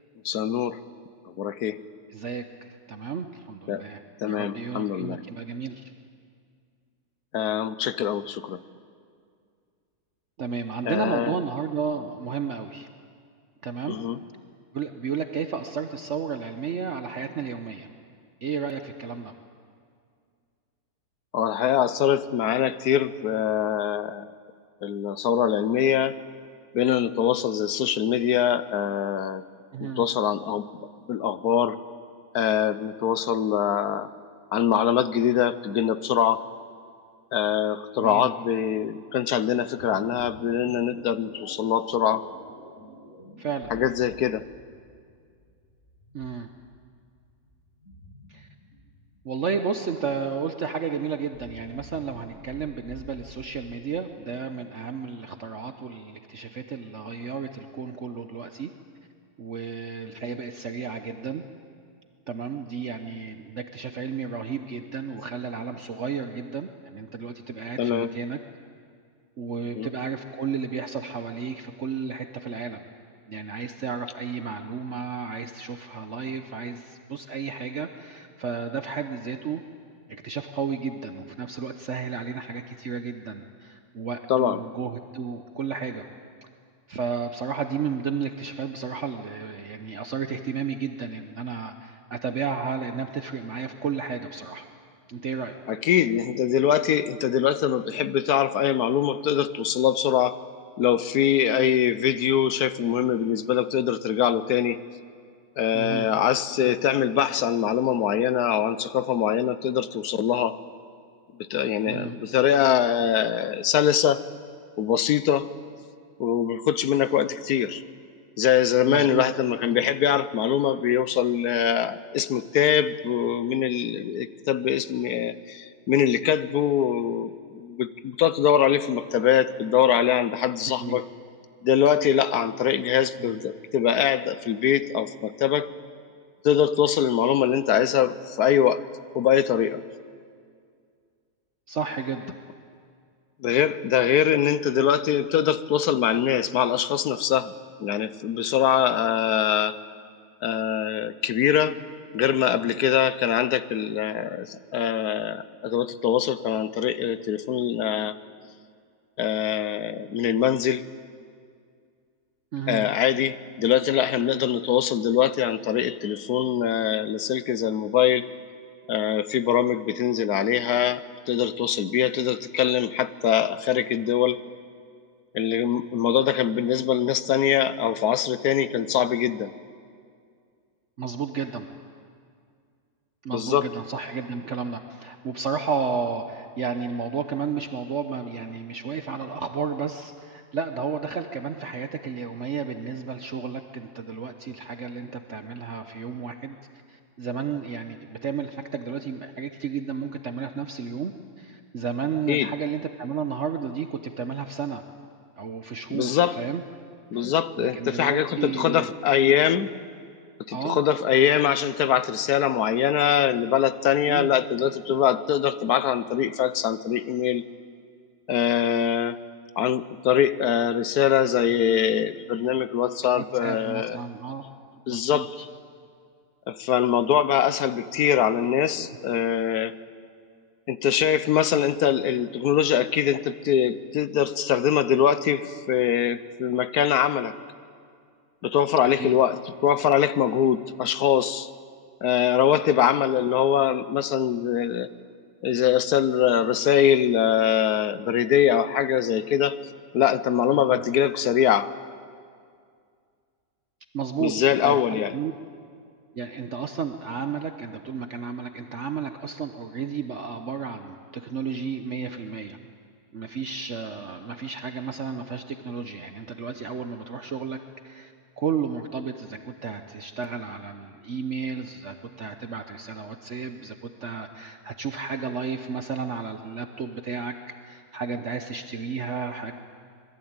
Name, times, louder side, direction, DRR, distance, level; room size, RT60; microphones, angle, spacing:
voice 1, 0.2-0.8 1.4-1.8 3.7-3.8 4.2-5.2 7.3-8.6 10.8-11.3 13.9-14.2 21.3-24.2 24.8-26.2 26.7-29.4 29.8-31.8 32.3-34.1 34.5-36.4 37.3-42.2 43.7-44.4 67.8-68.1 69.8-69.9 84.3-84.6 95.7-100.4 100.8-104.8 105.6-110.6 111.4-114.2 114.8-115.5 116.2-117.8 118.4-131.0 131.6-135.7 136.4-138.8 139.1-139.8 143.4-147.5 147.8-149.8 150.4-151.8 152.1-158.2 159.2-160.8 162.7-168.3 168.9-174.4 175.3-179.5 183.3-183.7 202.3-202.5 205.9-206.4 207.1-209.7 210.5-217.4 218.3-219.2 219.6-224.0 224.9-225.5 226.5-229.7 230.7-237.3 238.4-241.5 242.0-244.9 245.4-249.6 249.9-251.7 254.2-255.2, left 10 dB, 75° left, 14 dB, 1.3 m, -23 dB
voice 2, 2.1-4.0 4.3-5.7 10.4-12.9 13.6-14.0 14.7-17.9 18.4-19.3 29.7-30.0 38.0-38.3 43.4-43.8 46.1-46.5 48.3-48.5 49.2-58.7 59.4-61.4 62.3-68.4 69.4-72.8 73.3-79.6 80.1-86.0 86.4-86.5 86.9-94.6 95.1-95.8 105.7-106.1 111.9-112.2 118.9-119.3 130.8-131.0 133.2-133.4 141.7-142.3 162.5-162.8 181.0-181.7 183.2-196.6 196.9-204.8 205.4-206.6 207.1-207.3 207.6-208.9 210.5-210.8 214.1-214.3 223.1-224.4 224.9-225.3 228.8-228.9 239.0-239.2 250.5-250.8 253.9-255.3 256.1-262.6 263.1-267.6 267.8-277.3 277.6-279.5, right 6 dB, 55° right, 6 dB, 1.2 m, -32 dB
sound 1, 39.8-49.9 51.2-53.4, left 1 dB, 50° left, 5.3 m, -49 dB
26.0 x 21.5 x 8.8 m, 2.2 s
omnidirectional pair, 1.7 m